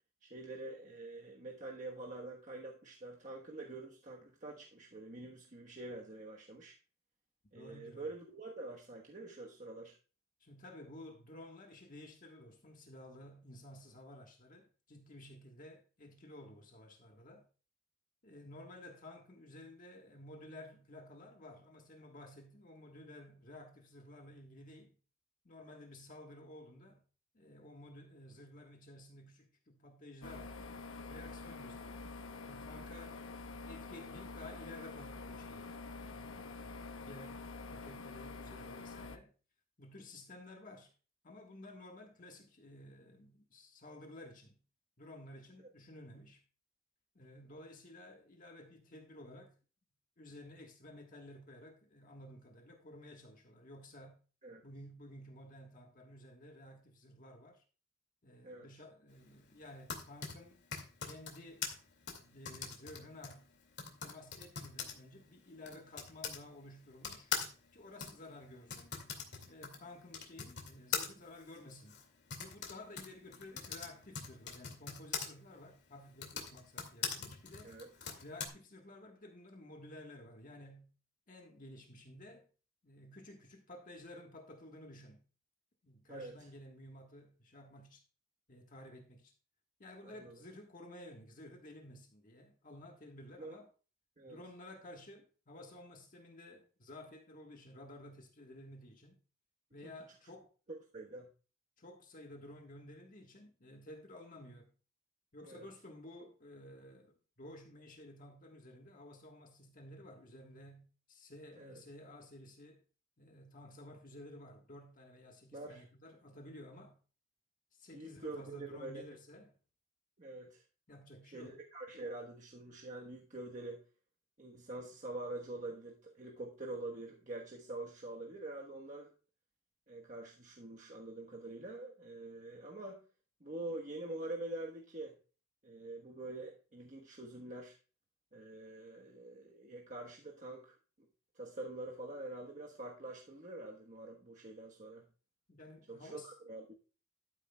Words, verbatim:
Şeylere e, metal levhalardan kaynatmışlar. Tankın da görüntüsü tanklıktan çıkmış. Böyle minibüs gibi bir şeye benzemeye başlamış. Doğru E, böyle diyorsun. durumlar da var sanki değil mi şu sıralar? Şimdi tabii bu dronlar işi değiştirdi dostum. Silahlı insansız hava araçları ciddi bir şekilde etkili oldu bu savaşlarda da. E, normalde tankın üzerinde e, modüler plakalar var ama senin o bahsettiğin o modüler reaktif zırhlarla ilgili değil. Normalde bir saldırı olduğunda e, o modül e, zırhların içerisinde küçük küçük patlayıcılar var. Reaksiyon gösteriyor. E, tanka etki etmeyip daha ileride patlatıyor şeyleri. Gelen roketleri üzerinde vesaire. Bu tür sistemler var. Ama bunlar normal klasik e, saldırılar için, dronlar için düşünülmemiş. E, dolayısıyla ilave bir tedbir olarak üzerine ekstra metalleri koyarak e, anladığım kadarıyla korumaya çalışıyorlar. Yoksa Evet. bugün bugünkü modern tankların üzerinde reaktif zırhlar var. E, Evet. dışa, e, yani tankın kendi e, zırhına temas etmeden önce bir ilave katman daha oluşturulmuş ki orası zarar görsün. E, tankın şeyi, e, zırhı zarar görmesin. Ve bu daha da ileri götürerek reaktif zırhlar, yani kompozit zırhlar var. Hafifletmek maksatlı yapılmış. Bir de Evet. reaktif zırhlar var, bir de bunların modülerleri var. Yani en gelişmişinde e, küçük küçük patlayıcıların patlatıldığını düşünün. Karşıdan Evet. gelen mühimmatı şey yapmak için, e, tahrip etmek için. Yani bunlar hep Anladım. zırhı korumaya yönelik, zırhı delinmesin diye alınan tedbirler Evet. ama Evet. dronlara karşı hava savunma sisteminde zafiyetler olduğu için, radarda tespit edilemediği için Çok veya küçük, çok çok sayıda. çok sayıda drone gönderildiği için e, tedbir alınamıyor. Yoksa Evet. dostum bu e, Doğuş menşeli tankların üzerinde hava savunma sistemleri var. Üzerinde S, Evet. S A serisi e, tank savar füzeleri var. dört tane veya sekiz tane Var. kadar atabiliyor ama İlk sekizden fazla gövdeleri drone böyle. gelirse Evet. yapacak bir şey yok. Şeylere karşı herhalde düşünülmüş. Yani büyük gövdeli insansız hava aracı olabilir, t- helikopter olabilir, gerçek savaş uçağı olabilir. Herhalde onlar e, karşı düşünülmüş anladığım kadarıyla. E, ama bu yeni muharebelerdeki e, bu böyle ilginç çözümler e, karşı da tank tasarımları falan herhalde biraz farklılaştırılır herhalde muharebe bu şeyden sonra. Yani hava, Çalışıyorlar herhalde.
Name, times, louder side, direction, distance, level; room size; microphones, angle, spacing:
voice 1, 0.2-6.8 7.5-9.9 54.4-54.6 58.4-58.7 77.6-77.9 86.1-86.3 90.0-90.4 93.4-93.6 94.2-94.4 99.8-99.9 100.7-101.3 105.4-105.7 111.6-111.8 115.5-115.8 117.9-119.0 120.2-120.6 121.3-123.8 124.4-129.1 129.9-133.0 133.4-135.2 135.6-137.8 138.3-140.8 141.3-145.0 145.9-146.7, right 2 dB, 40° right, 1.2 m, -46 dB
voice 2, 7.5-8.1 10.4-17.5 18.2-25.0 25.4-27.0 27.3-30.6 31.1-33.2 33.7-35.7 36.0-36.7 37.0-39.3 39.8-40.9 41.2-44.6 45.0-46.4 47.1-49.5 50.2-54.2 54.6-57.6 58.2-60.6 61.0-61.7 62.2-63.5 64.0-67.3 67.7-69.0 69.4-72.0 72.4-77.7 78.2-80.9 81.3-82.5 82.8-85.2 85.8-88.0 88.5-89.3 89.8-93.7 94.3-99.2 99.7-100.5 101.8-104.7 105.3-112.8 113.2-117.0 117.7-119.6 120.9-121.6 145.5-146.3, left 1 dB, 45° left, 1.5 m, -53 dB
sound 1, 30.2-39.2, left 3 dB, 90° left, 0.9 m, -47 dB
Typing, 59.6-66.4 67.0-75.3 76.1-78.5, left 6 dB, 60° left, 2.3 m, -43 dB
12.5 x 9.6 x 2.3 m
head